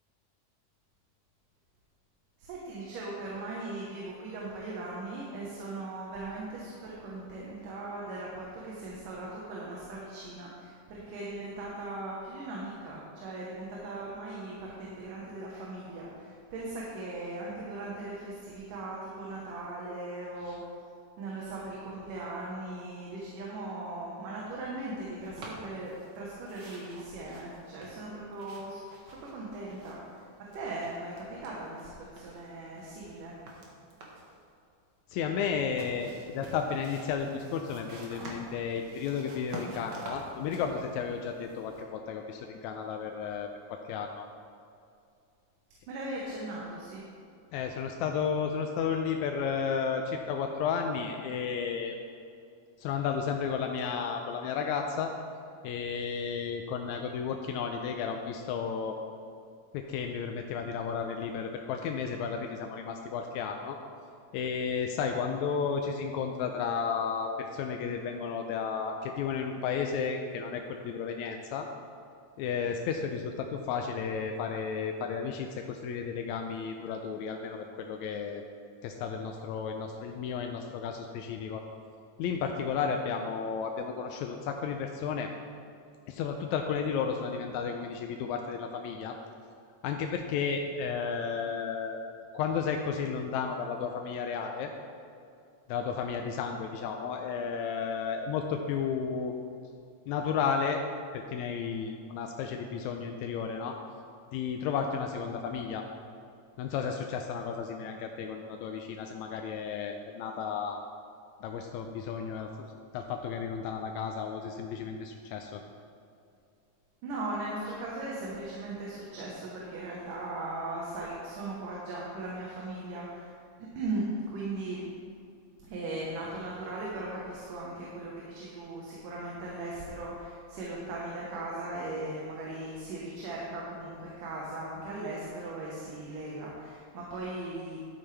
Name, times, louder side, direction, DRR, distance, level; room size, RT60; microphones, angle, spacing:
voice 1, 2.4-20.6 21.2-28.8 29.1-30.0 30.5-33.3 45.9-47.0 117.0-123.2 123.6-124.8 125.6-137.8, right 2 dB, 85° right, -4 dB, 2.8 m, -38 dB
sound 1, 25.2-26.2 26.4-30.2 30.5-31.8 32.2-34.4 35.5-41.8, right 1 dB, 50° right, 1.4 m, -47 dB
voice 2, 35.1-44.3 47.5-52.0 52.8-55.1 55.6-59.0 59.7-63.8 64.3-71.7 72.4-78.4 78.8-81.6 82.2-85.3 86.1-89.2 89.8-92.0 92.3-94.7 95.7-99.4 100.1-100.8 101.3-103.8 104.3-105.9 106.6-110.8 111.4-112.7 112.9-115.6, left 6 dB, 80° left, 3 dB, 1.7 m, -33 dB
12.5 x 8.8 x 3.4 m, 2.4 s
omnidirectional pair, 3.7 m